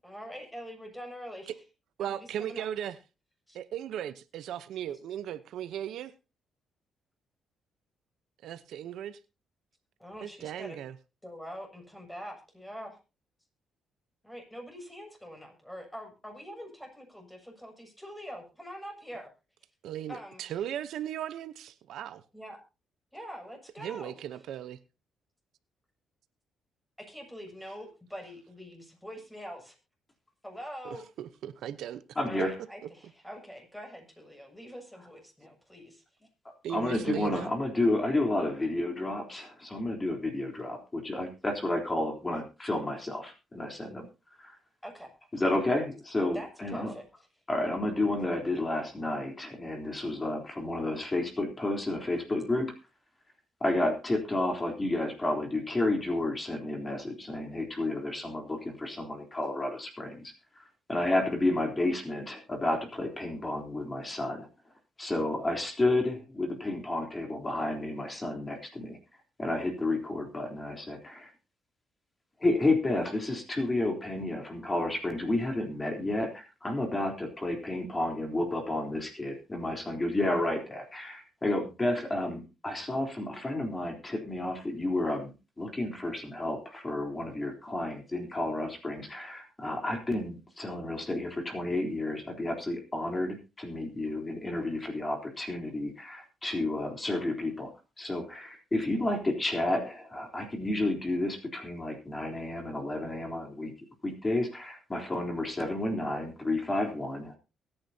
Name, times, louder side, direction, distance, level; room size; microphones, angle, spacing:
voice 1, 0.0-1.6 2.0-2.7 3.5-3.6 10.0-10.8 11.2-13.0 14.2-19.3 20.1-20.6 22.3-22.6 23.1-24.2 27.1-29.7 30.4-31.0 32.2-36.0 39.3-39.4 44.8-45.1 46.3-47.0, equal, 5° left, 6.9 m, -44 dB
voice 2, 2.0-3.0 3.5-6.1 8.4-9.2 10.2-10.9 19.8-22.2 23.8-24.8 30.8-32.0 36.6-37.5, right 10 dB, 80° right, 0.9 m, -37 dB
voice 3, 32.2-32.5 36.7-44.1 44.4-44.6 45.3-46.9 47.5-52.7 53.6-60.3 60.9-64.5 65.0-69.0 69.4-71.3 72.4-97.7 98.0-103.7 104.0-107.4, left 2 dB, 20° left, 3.6 m, -31 dB
23.0 x 10.0 x 2.8 m
cardioid pair, 90°, 0 cm